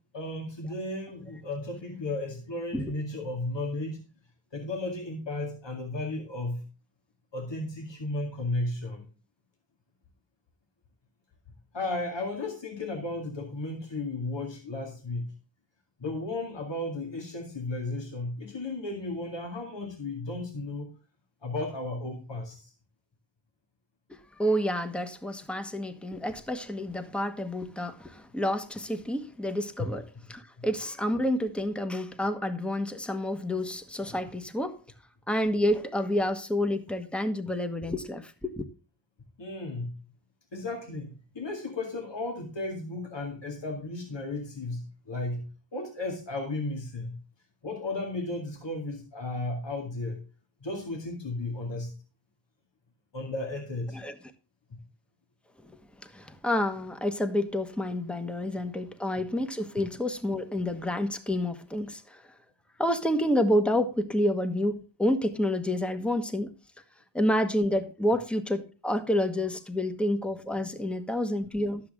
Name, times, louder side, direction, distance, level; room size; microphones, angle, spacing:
voice 1, 0.1-4.0 4.5-6.7 7.3-9.1 11.7-15.3 16.0-20.9 21.4-22.7 29.8-29.9 30.6-30.7 39.4-40.0 40.5-47.2 47.6-50.2 50.6-51.9 53.1-54.0 54.7-54.8, left 2 dB, 70° left, 2.3 m, -34 dB
voice 2, 24.1-30.0 30.3-34.8 35.3-38.6 53.9-54.1 56.1-62.2 62.8-66.5 67.1-71.8, left 1 dB, ahead, 1.2 m, -29 dB
12.0 x 8.3 x 3.6 m
wide cardioid pair, 80°, 45 cm